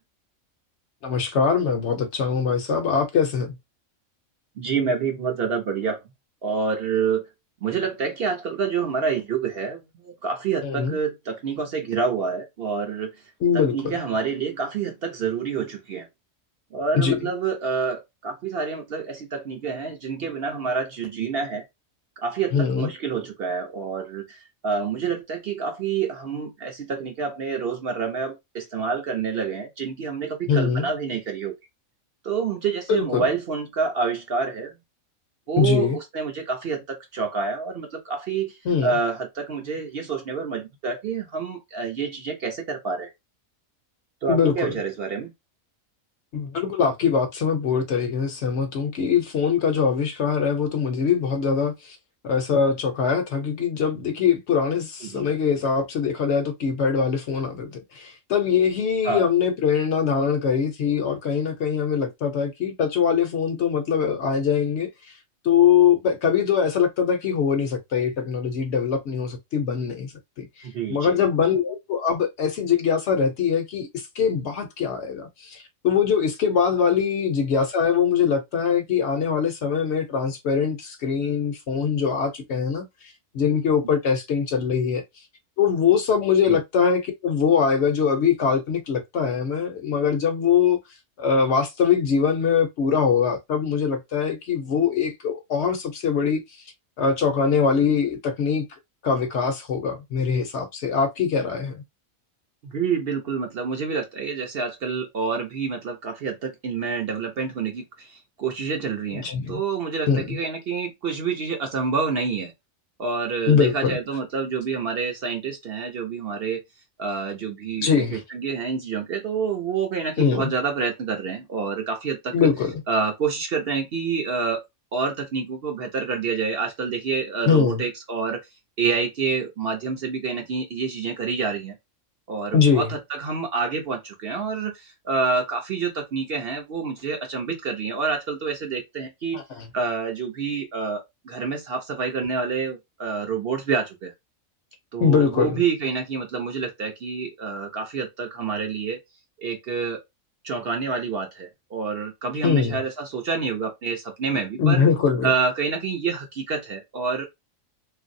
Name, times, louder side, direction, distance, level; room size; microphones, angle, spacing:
voice 1, 1.0-3.5 10.6-11.0 13.4-13.9 16.9-17.2 22.5-22.9 30.5-30.9 32.9-33.2 35.6-36.0 38.7-38.9 44.3-44.7 46.3-52.0 52.2-57.7 58.0-64.9 65.4-70.1 70.4-82.9 83.3-85.0 85.6-90.8 91.2-96.4 97.0-98.7 99.0-101.8 109.2-109.6 110.1-110.4 113.5-114.0 117.8-118.2 120.2-120.5 122.3-122.8 127.5-127.8 132.5-132.9 139.3-139.6 145.0-145.5 152.4-152.8 154.6-155.3, left 6 dB, 65° left, 0.8 m, -22 dB
voice 2, 4.6-6.0 6.4-7.3 7.6-13.2 13.5-16.1 16.7-21.6 22.2-31.5 32.2-34.7 35.5-43.1 44.2-45.3 55.0-55.3 59.0-59.3 70.6-71.2 76.8-77.0 86.4-86.6 102.6-112.5 113.0-116.6 117.0-122.3 122.9-124.6 124.9-128.4 128.8-131.8 132.3-139.4 139.7-144.1 144.9-149.0 149.4-150.0 150.4-154.8 155.2-157.2, right 5 dB, 55° right, 0.7 m, -27 dB
3.0 x 2.5 x 2.6 m
omnidirectional pair, 1.4 m